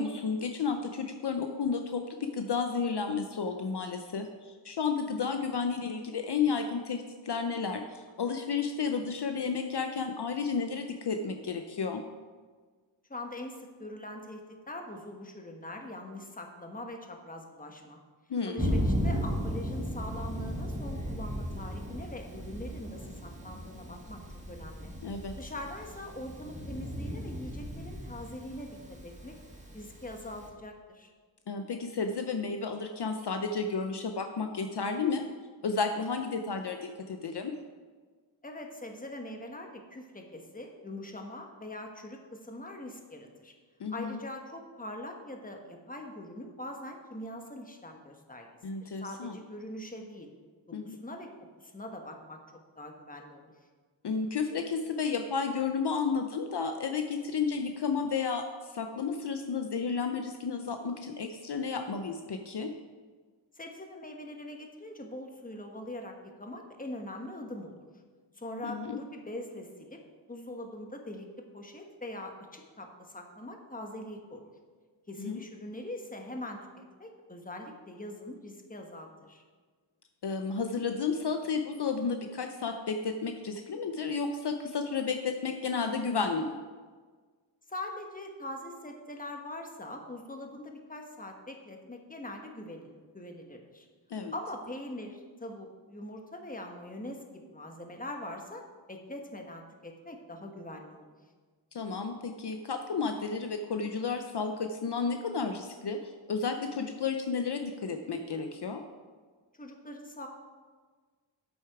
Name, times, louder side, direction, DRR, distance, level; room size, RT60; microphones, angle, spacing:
voice 1, 0.0-12.0 18.3-18.8 25.0-25.3 31.5-35.2 35.6-36.8 37.1-37.5 43.8-44.2 48.6-49.4 50.7-51.0 54.0-62.7 68.6-69.0 75.2-75.4 80.2-86.6 94.1-94.3 101.7-108.8, left 5 dB, 55° left, 6 dB, 0.7 m, -32 dB
voice 2, 13.1-18.0 18.4-24.2 24.5-24.9 25.4-29.4 29.7-31.1 38.4-43.5 43.9-48.5 48.8-50.3 50.8-51.3 51.6-52.4 52.8-53.4 63.5-67.7 68.3-70.0 70.3-74.5 75.1-79.4 87.7-93.9 94.3-101.1 109.6-110.3, left 1 dB, 20° left, 3 dB, 1.2 m, -42 dB
Thunder, 18.6-30.5, equal, 15° right, 1.5 m, -36 dB
8.4 x 7.9 x 4.7 m, 1.5 s
wide cardioid pair, 95°, 47 cm